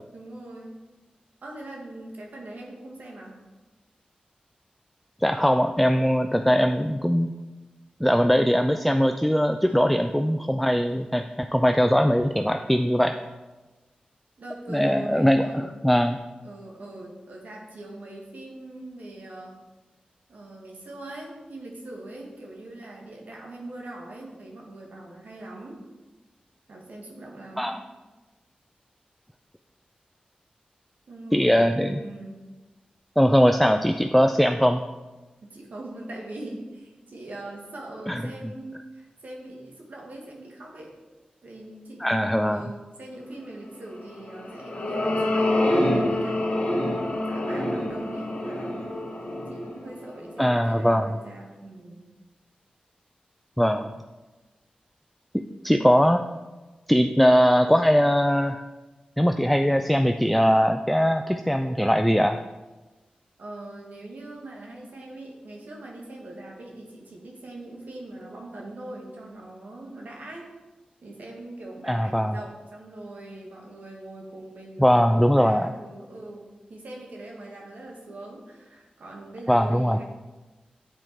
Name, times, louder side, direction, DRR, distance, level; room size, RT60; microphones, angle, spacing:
voice 1, 0.1-0.8 1.4-3.4 9.6-10.0 14.4-15.8 16.4-19.6 20.3-25.8 26.7-27.7 31.1-32.4 35.4-40.9 41.4-48.9 49.5-52.0 63.4-70.5 71.0-80.0, right 1 dB, 75° right, -1 dB, 1.6 m, -41 dB
voice 2, 5.2-7.3 8.0-13.2 14.7-16.2 27.6-27.8 31.3-32.0 33.2-34.8 38.1-38.2 42.0-42.7 50.4-51.0 53.6-53.9 55.3-56.3 56.9-58.6 59.2-62.4 71.9-72.4 74.8-75.7 79.5-80.0, equal, ahead, 6 dB, 0.4 m, -21 dB
sound 1, 44.1-50.6, left 1 dB, 65° left, 1.5 m, -27 dB
8.4 x 4.4 x 4.6 m, 1.2 s
cardioid pair, 45°, 3 cm